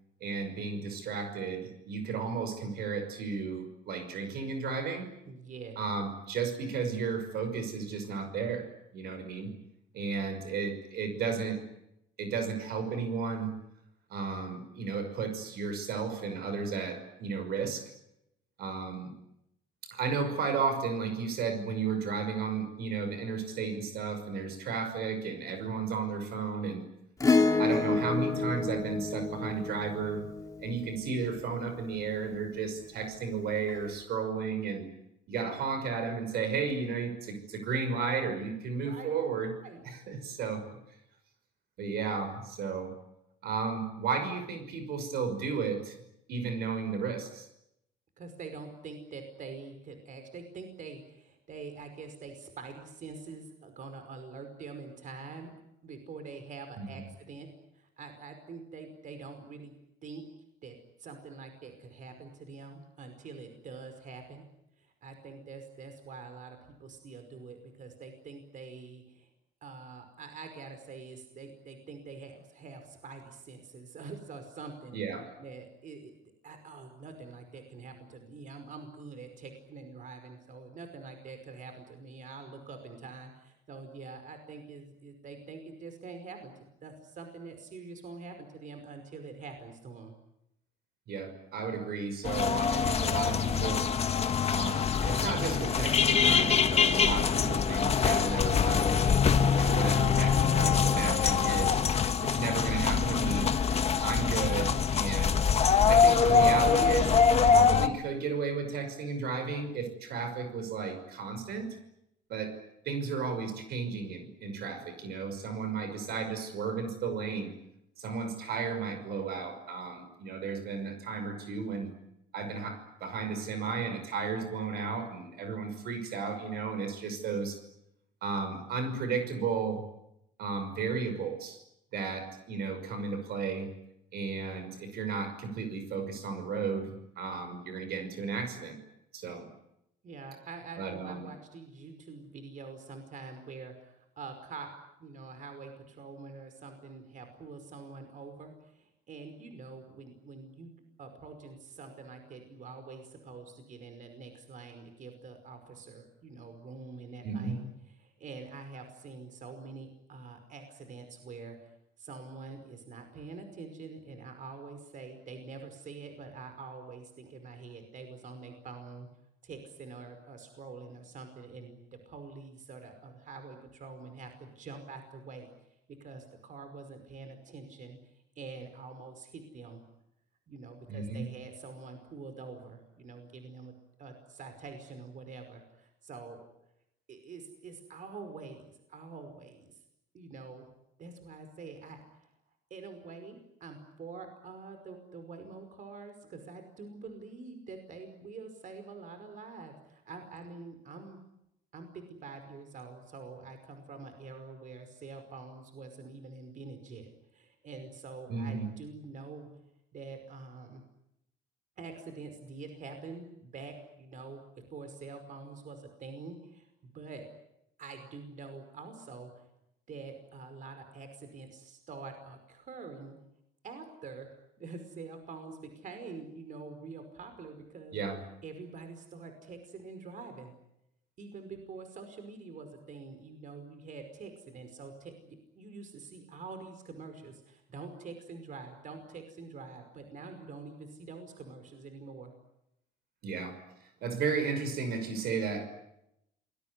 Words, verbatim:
and being distracted, you could almost compare it to like drinking and driving, Yeah. um, just because your focus is just not there. You know what I mean? And it it doesn't it doesn't help anyone. Um, you know, it puts yourself and others at you know risk. Um, I know quite often, like you said, when you were driving on you know the interstate and stuff, and there's traffic and everyone's on their phone, and I don't know how many times I've been stuck behind a driver and you can see their phone up in the air and they're just texting away or scrolling, and you got to honk at them and say, hey, you know, it's a, it's a green light or you can move Right, forward. right. So, but yeah, so um, why do you think people still do it even knowing the risks? Because they don't think that they could actually they think they they I guess they spidey senses are gonna alert them in time before they have an Mhm. accident. I I think they they don't really think that something like that could happen to them until it does happen. I think that's that's why a lot of people still do it because they think they uh I, I gotta say is they they think they have have spidey senses or, so something Yeah. that it, it I, oh nothing like that can happen to me. I'm I'm good at texting and driving, so nothing like that could happen to me. I'll look up in time. So yeah, I think is is they think it just can't happen to that's something that serious won't happen to them until it happens to them. Yeah, I would agree. So um, a lot of people, and it's not just with texting and driving. So a lot of different things. You know, I know a lot of people would text and stuff like that, thinking it's never going to happen to me. I'm good. And I think the reality is you probably could get away with texting and driving if traffic was like constant, but things are always changing in, in traffic. You know, someone might decide to swerve into the lane, someone's tire might blow out. Um, you know, there's been a time or two when I've been hi- behind a semi and a tire's blown out and everyone freaks out, you know, and it's just those um, unpredictable um, variables that, you know, come into play. And if you're not completely focused on the road, um, you're going to get into an accident. So, Yeah, I, I but know I um, watch these YouTube videos sometime where a cop, you know, a highway patrolman or something have pulled someone over. And you know, when when you approaching something like that, you always supposed to get in the next lane to give the officer, you know, room in that lane. mhm, And I have seen so many uh accidents where someone is not paying attention. And I always say they never say it, but I always think in my head they was on their phone texting or, or scrolling or something, and the police or the uh, highway patrolman have to jump out the way because the car wasn't paying attention and almost hit them, you know, because they mhm, had someone pulled over, you know, giving them a, a citation or whatever. So i- it's it's always, always, you know, that's why I say I in a way, I'm for uh the the Waymo cars because I do believe that they will save a lot of lives. I I mean, I'm I'm fifty-five years old, so I come from an era where cell phones wasn't even invented yet, and so I mhm, do know that um accidents did happen back, you know, before cell phones was a thing, but I do know also that a lot of accidents start occurring after the cell phones became, you know, real popular because yeah, everybody started texting and driving. Even before social media was a thing, you know, you had texting, and so te- y- you used to see all these commercials. Don't text and drive. Don't text and drive. But now you don't even see those commercials anymore. yeah. That's very interesting that you say that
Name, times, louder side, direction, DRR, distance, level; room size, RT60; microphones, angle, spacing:
voice 1, 0.2-5.1 5.8-9.5 9.9-11.6 12.2-13.5 14.1-17.8 18.6-19.1 19.9-26.9 27.6-30.3 30.6-34.9 35.3-39.5 39.8-40.8 41.8-43.0 43.4-45.9 46.3-47.5 56.8-57.0 74.9-75.3 91.1-93.9 94.5-99.2 99.5-101.8 102.2-103.6 104.0-105.4 105.9-111.8 112.3-112.5 112.8-117.5 118.0-122.0 122.3-127.6 128.2-129.8 130.4-131.6 131.9-133.7 134.1-138.8 139.1-139.5 140.8-141.3 157.2-157.6 180.9-181.2 208.3-208.7 227.9-228.2 243.2-245.7, right 5 dB, 70° right, 8 dB, 5.9 m, -34 dB
voice 2, 5.2-5.8 38.7-39.1 39.6-39.8 48.2-55.5 55.8-57.5 57.7-59.7 60.0-60.2 60.6-64.4 64.8-69.3 69.6-75.0 75.4-86.5 86.8-90.1 140.0-144.7 145.0-150.7 151.0-157.7 158.0-161.7 162.0-169.1 169.4-175.5 176.0-178.0 178.3-179.8 180.5-183.7 184.0-186.5 187.1-189.8 190.1-190.7 191.0-192.3 192.7-201.2 201.7-209.6 209.9-210.8 211.8-217.2 217.8-219.5 219.9-223.2 223.6-224.3 224.6-228.0 228.4-230.5 231.2-242.3, right 4 dB, 50° right, 7 dB, 5.2 m, -46 dB
Acoustic guitar / Strum, 27.2-31.8 33.7-33.8, left 3 dB, 20° left, 3.0 m, -29 dB
Horse Carriage Through Edfu Egypt, 92.2-107.9, left 6 dB, 40° left, 1.6 m, -24 dB
28.0 x 21.5 x 9.6 m, 0.81 s
cardioid pair, 110°, 17 cm